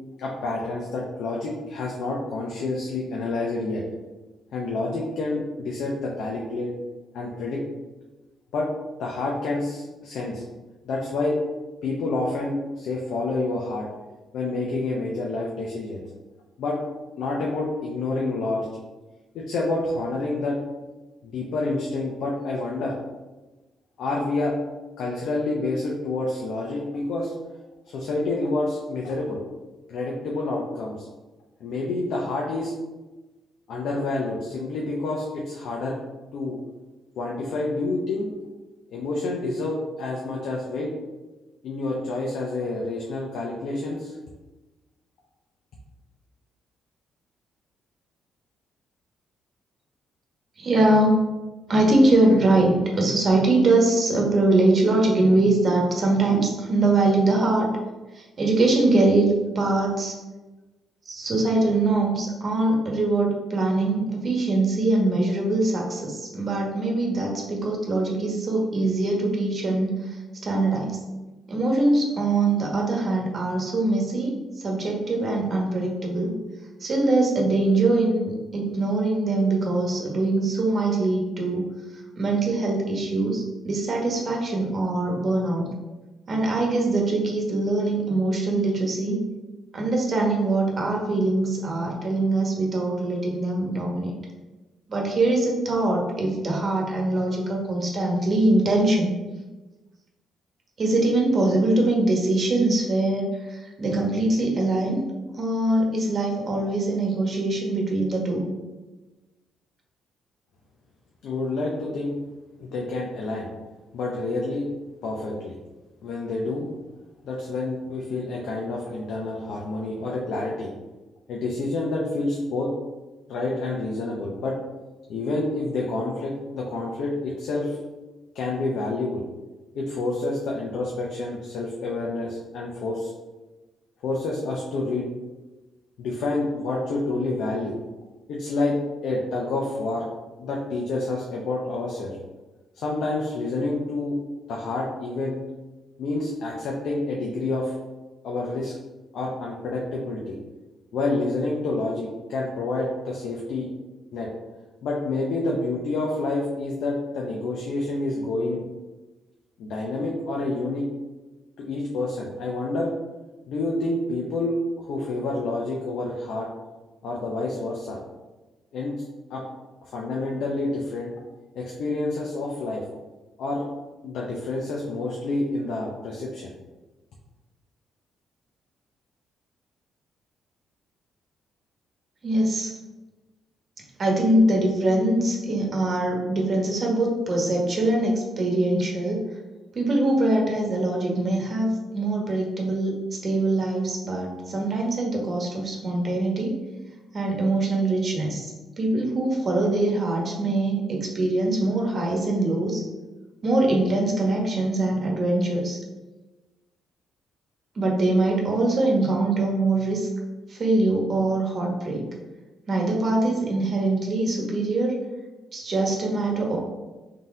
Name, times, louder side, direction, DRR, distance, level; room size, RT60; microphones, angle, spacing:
voice 1, 0.2-3.8 4.5-6.7 7.1-7.6 8.5-8.7 9.0-10.4 10.8-11.4 11.8-13.9 14.3-16.0 16.6-16.8 17.2-18.7 19.3-20.6 21.2-22.9 24.0-24.5 25.0-27.3 27.9-29.4 29.9-31.1 31.6-32.7 33.7-36.0 36.3-36.6 37.2-38.3 38.9-40.9 41.6-44.2 111.2-112.2 112.6-113.5 113.9-114.7 115.0-115.6 116.0-116.7 117.2-120.7 121.3-122.7 123.3-124.6 125.1-127.8 128.3-129.2 129.7-133.1 134.0-135.1 136.0-137.8 138.3-140.1 140.4-142.2 142.7-144.2 144.5-145.4 146.0-147.7 148.2-148.7 149.1-150.4 150.9-153.7 154.1-154.3 154.8-158.7 159.6-160.9 161.6-162.9 163.5-166.5 167.0-168.0 168.7-169.0 169.3-169.4 169.9-171.1 171.5-172.8 173.4-173.6 174.0-176.5, left 2 dB, 75° left, -2 dB, 0.6 m, -28 dB
voice 2, 50.6-51.2 51.7-57.7 58.1-60.1 61.1-69.9 70.4-71.0 71.5-76.3 76.8-81.7 82.1-85.7 86.3-89.2 89.7-94.2 94.9-99.1 100.8-105.0 105.4-108.5 182.2-182.7 184.0-189.2 189.7-193.0 193.2-196.6 197.1-202.8 203.4-205.8 207.8-210.1 210.5-212.0 212.7-214.9 215.5-216.6, right 2 dB, 45° right, -1 dB, 1.0 m, -23 dB
3.8 x 2.8 x 3.6 m, 1.2 s
cardioid pair, 90°, 0 cm